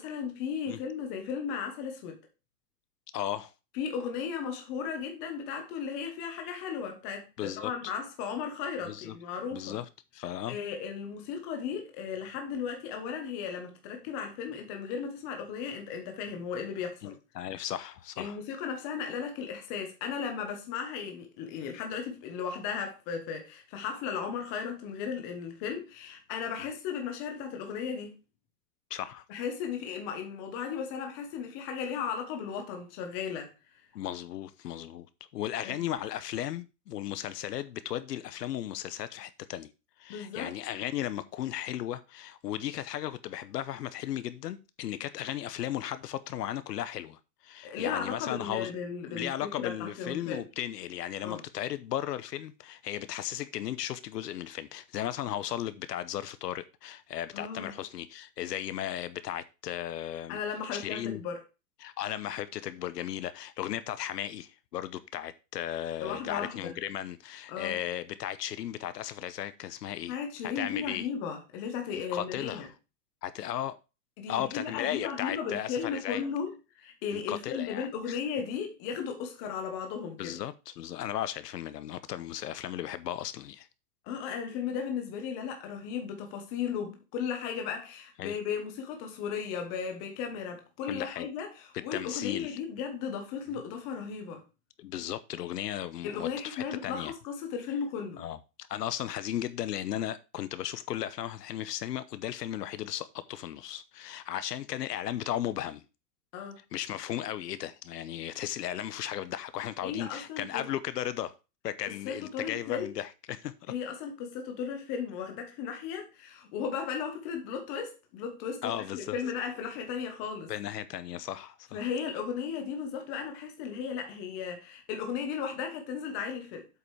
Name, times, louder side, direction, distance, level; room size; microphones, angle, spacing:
voice 1, 0.0-2.2 3.7-9.8 10.5-17.2 18.2-28.2 29.3-33.5 35.6-35.8 40.1-40.5 47.6-50.4 51.2-51.4 57.3-57.7 60.3-61.4 66.0-66.7 67.5-67.8 70.1-72.7 74.2-80.4 84.1-94.4 96.0-98.2 106.3-106.6 109.8-110.7 111.9-112.9 113.7-120.5 121.7-126.7, left 7 dB, 20° left, 1.2 m, -36 dB
voice 2, 3.1-3.5 7.4-7.7 8.8-9.2 9.5-10.6 17.0-18.4 28.9-29.2 33.9-35.1 35.3-39.7 40.0-48.7 49.1-60.4 60.7-61.2 61.8-70.1 70.4-71.1 71.9-72.7 73.2-73.8 74.3-76.2 77.1-78.2 80.2-83.7 88.2-88.4 90.9-91.3 91.7-92.6 94.8-97.1 98.2-98.4 98.7-105.8 106.7-111.3 111.6-113.7 118.6-119.2 120.5-121.8, left 12 dB, 80° left, 0.9 m, -36 dB
8.0 x 5.2 x 4.9 m
supercardioid pair, 175°, 48 cm